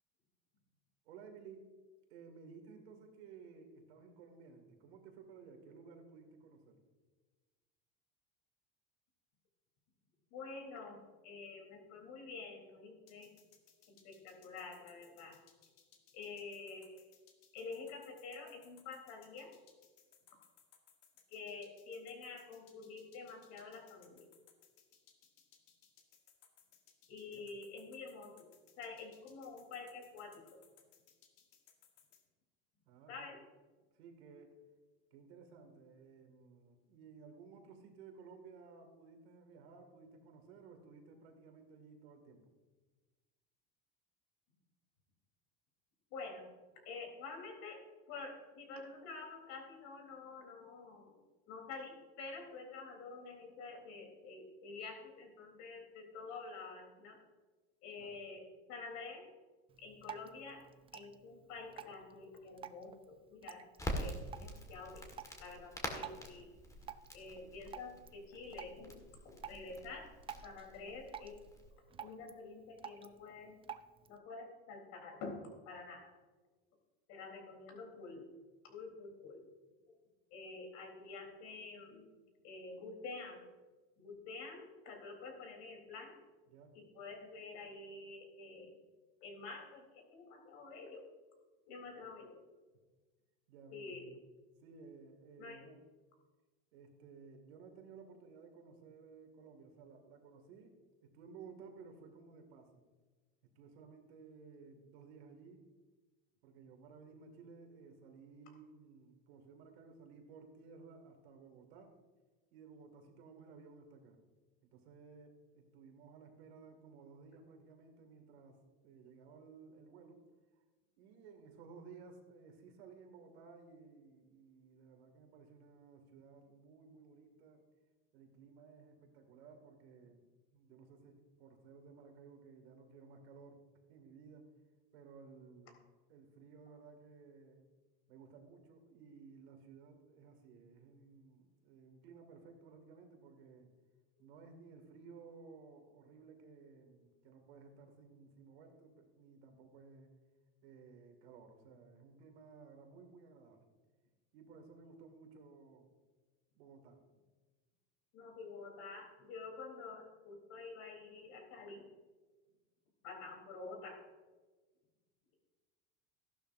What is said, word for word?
Hola Emily, Eh, me dijiste entonces que estabas en Colombia antes. ¿Cómo te fue para allá? ¿Qué lugares pudiste conocer? Bueno, eh, me fue muy bien, ¿oíste? Espectacular, la verdad. Eh, el eje cafetero es un pasadía que tienden a confundir demasiado a la familia. Y es muy hermoso. O sea, es como un parque acuático, Ah, ¿sabes? sí, qué, qué interesante. Eh, ¿Y en algún otro sitio de Colombia pudiste viajar, pudiste conocer o estuviste prácticamente allí todo el tiempo? Bueno, eh, realmente por situación de trabajo casi no, no, no, no salí, pero estuve trabajando en una agencia de, de, de viajes, entonces de todo hablaba, ¿no? Claro. Eh, San Andrés, en Colombia, es un paisaje hermoso. Mira, es demasiado bello. La verdad, si, si eh, piensas de Chile, regresar, San Andrés es una experiencia que no puedes, no puedes saltar para nada. Te la recomiendo full, full, full, full. Eh, allí hacen, eh, bucean, bucean, o sea, tú lo puedes poner en el plan ¿Ya? y puedes ver ahí eh, el mar, es que es demasiado bello, demasiado bello. Ya me Sí, imagino. Sí, eh, no eh, hay, bueno, este, yo no he tenido la oportunidad de conocer eh, Colombia, o sea, la, la conocí, estuve en Bogotá, pero fue como de paso. Estuve solamente dos días allí, porque yo para venirme a Chile eh, salí, mm, como soy de Maracaibo, salí por tierra hasta Bogotá y de Bogotá sí tomamos el avión hasta acá. Entonces estuvimos a la espera de como dos días prácticamente mientras eh, llegaba el, el vuelo y en esos dos días eh, sí salí en Bogotá y, y de verdad que me pareció una ciudad muy, muy bonita. El clima es espectacular porque yo no sé si es por ser de Maracaibo que ya no quiero más calor en mi vida, pero el, el frío de verdad que me gusta mucho y la ciudad es así, es en- eh, un clima perfecto prácticamente porque no es ni el frío horrible que, que no puedes estar sin, sin moverte, pe- ni tampoco es eh, calor. O sea, es un clima agra- muy, muy agradable. Y por eso me gustó mucho Bogotá. no, si Bogotá, yo cuando justo iba a ir a Cali, pasaban por Bogotá,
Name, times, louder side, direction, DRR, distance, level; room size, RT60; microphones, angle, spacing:
voice 1, 1.0-1.7 2.1-6.8 27.3-27.4 32.9-33.4 33.9-34.5 35.1-42.5 58.0-58.2 86.5-86.7 93.5-94.2 94.6-95.8 96.7-100.7 101.0-102.8 103.6-105.6 106.4-112.0 112.5-114.2 114.6-120.2 120.5-120.6 121.0-127.6 128.1-130.2 130.5-133.6 133.9-134.5 134.9-135.8 136.1-137.6 138.1-143.7 144.2-150.1 150.6-153.7 154.3-155.9 156.5-157.0, right 5 dB, 80° right, 4 dB, 2.5 m, -57 dB
voice 2, 10.3-13.3 13.9-15.4 16.1-17.1 17.5-19.5 21.3-24.3 27.1-30.6 33.1-33.4 46.1-46.5 46.8-47.8 48.1-51.1 51.4-57.2 57.8-59.3 59.8-60.6 60.9-63.7 63.9-65.1 65.4-66.5 67.1-70.1 70.4-71.4 72.0-73.6 74.1-76.1 77.1-78.3 78.6-79.5 79.8-80.0 80.3-82.0 82.4-83.4 84.0-86.2 86.7-88.7 89.2-91.1 91.7-92.4 93.7-94.1 95.4-95.6 158.1-161.8 163.0-164.0, left 4 dB, 60° left, 2 dB, 3.9 m, -48 dB
sound 1, 13.1-32.2, left 9 dB, 75° left, 2.0 m, -66 dB
Drip, 59.7-74.2, right 8 dB, 20° right, 0.4 m, -53 dB
Crackle, 63.8-71.7, equal, 10° left, 1.9 m, -46 dB
14.5 x 12.0 x 2.7 m, 1.3 s
supercardioid pair, 120°, 31 cm